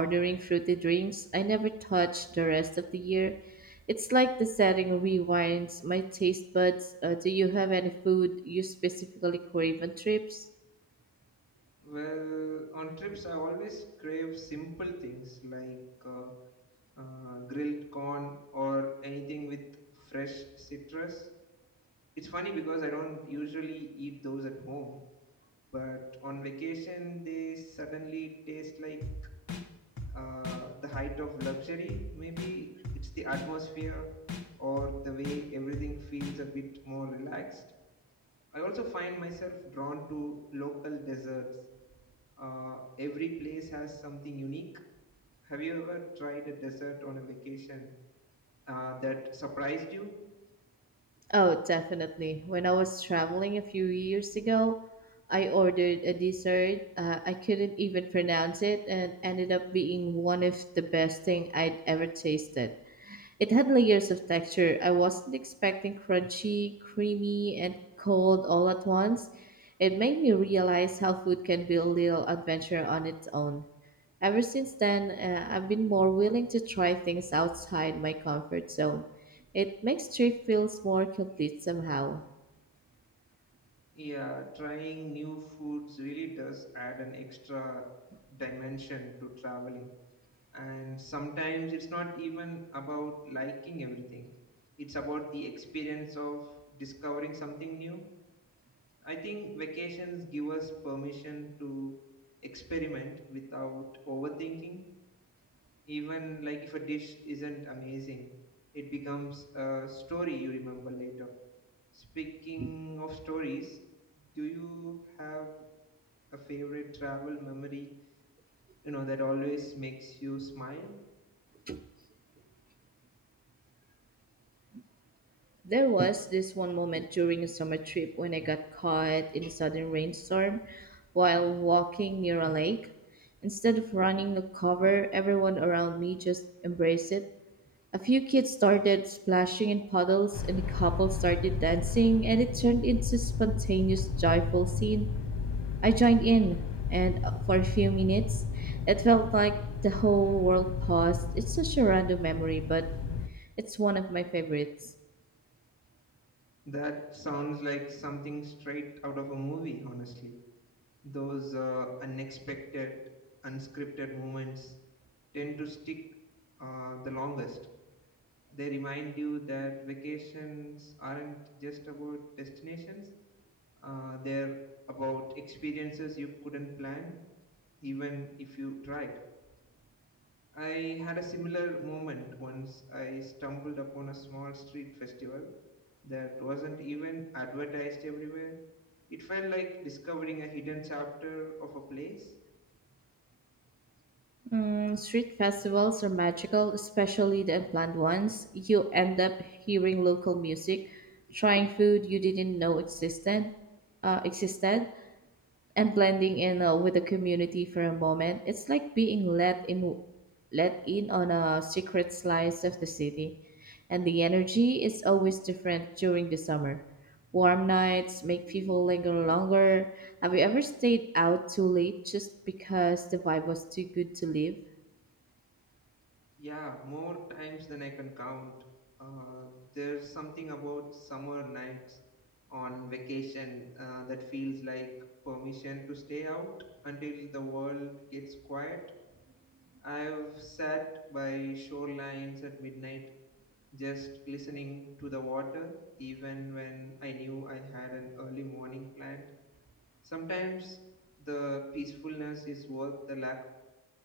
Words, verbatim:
ordering fruity drinks I never touch the rest of the year. It's like the setting rewinds my taste buds. Uh, do you have any food you specifically crave on trips? Well, on trips, I always crave simple things like uh, uh, grilled corn or anything with fresh citrus. It's funny because I don't usually eat those at home, but on vacation, they suddenly taste like uh, the height of luxury. Maybe it's the atmosphere or the way everything feels a bit more relaxed. I also find myself drawn to local desserts. Uh, every place has something unique. Have you ever tried a dessert on a vacation uh, that surprised you? Oh, definitely. When I was traveling a few years ago, I ordered a dessert. Uh, I couldn't even pronounce it and ended up being one of the best thing I'd ever tasted. It had layers of texture. I wasn't expecting crunchy, creamy, and cold all at once. It made me realize how food can be a little adventure on its own. Ever since then, uh, I've been more willing to try things outside my comfort zone. It makes trip feels more complete somehow. Yeah, trying new foods really does add an extra dimension to traveling. And sometimes it's not even about liking everything, it's about the experience of discovering something new. I think vacations give us permission to experiment without overthinking. Even like if a dish isn't amazing, it becomes a story you remember later. Speaking of stories, do you have a favorite travel memory, you know, that always makes you smile? There was this one moment during a summer trip when I got caught in a sudden rainstorm while walking near a lake. Instead of running to cover, everyone around me just embraced it. A few kids started splashing in puddles, and a couple started dancing, and it turned into a spontaneous, joyful scene. I joined in, and for a few minutes, it felt like the whole world paused. It's such a random memory, but it's one of my favorites. That sounds like something straight out of a movie, honestly. Those uh, unexpected, unscripted moments tend to stick uh, the longest. They remind you that vacations aren't just about destinations, uh, they're about experiences you couldn't plan, even if you tried. I had a similar moment once I stumbled upon a small street festival that wasn't even advertised everywhere. It felt like discovering a hidden chapter of a place. Mm, street festivals are magical, especially the unplanned ones. You end up hearing local music, trying food you didn't know existed, uh, existed, and blending in uh, with the community for a moment. It's like being let in, let in on a secret slice of the city, and the energy is always different during the summer. Warm nights make people linger longer. Have you ever stayed out too late just because the vibe was too good to leave? Yeah, more times than I can count. Uh, there's something about summer nights on vacation uh, that feels like permission to stay out until the world gets quiet. I've sat by shorelines at midnight just listening to the water, even when I knew I had an early morning planned. Sometimes the peacefulness is worth the lack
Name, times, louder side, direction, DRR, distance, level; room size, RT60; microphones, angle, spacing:
voice 1, 0.0-10.5 51.3-54.7 55.3-73.6 74.2-79.0 79.3-82.2 121.7-121.8 125.6-132.8 133.4-137.2 138.0-145.1 145.8-146.6 146.9-149.5 149.8-152.8 153.3-154.9 194.5-201.1 201.3-203.5 204.0-205.1 205.8-209.9 210.5-213.3 213.6-216.8 217.3-222.3 222.6-224.6, right 4 dB, 25° right, 7 dB, 0.5 m, -28 dB
voice 2, 11.8-16.3 17.0-19.6 19.9-21.3 22.2-25.0 25.7-29.0 30.1-32.7 33.1-34.1 34.6-37.6 38.5-41.6 42.4-44.7 45.4-47.9 48.7-50.1 83.9-87.9 88.4-89.9 90.5-94.3 94.8-98.0 99.0-101.9 102.4-104.8 105.9-108.3 108.7-111.3 111.9-113.8 114.2-115.6 116.3-117.9 118.8-120.9 156.6-160.3 161.0-163.0 163.4-164.7 165.3-166.0 166.6-167.6 168.5-173.0 173.8-174.6 174.9-177.1 177.8-179.2 180.5-185.5 186.0-188.6 189.1-192.3 226.4-228.5 229.0-232.0 232.5-234.9 235.2-236.5 236.8-238.8 239.8-243.0 243.7-249.2 250.0-250.8 251.2-253.4, right 1 dB, 40° left, -1 dB, 3.3 m, -38 dB
sound 1, 29.0-29.1 29.5-29.6 30.0-30.1 30.4-30.6 30.9-31.1 31.4-31.5 31.9-32.0 32.4-32.5 32.8-33.0 33.3-33.5 33.8-33.9 34.3-34.4 34.8-34.9 35.2-35.4 35.7-35.9 36.2-36.3, left 3 dB, 60° left, 1.7 m, -37 dB
sound 2, 140.3-153.3, left 5 dB, 80° left, 0.8 m, -33 dB
20.5 x 13.5 x 3.1 m, 1.1 s
wide cardioid pair, 80°, 41 cm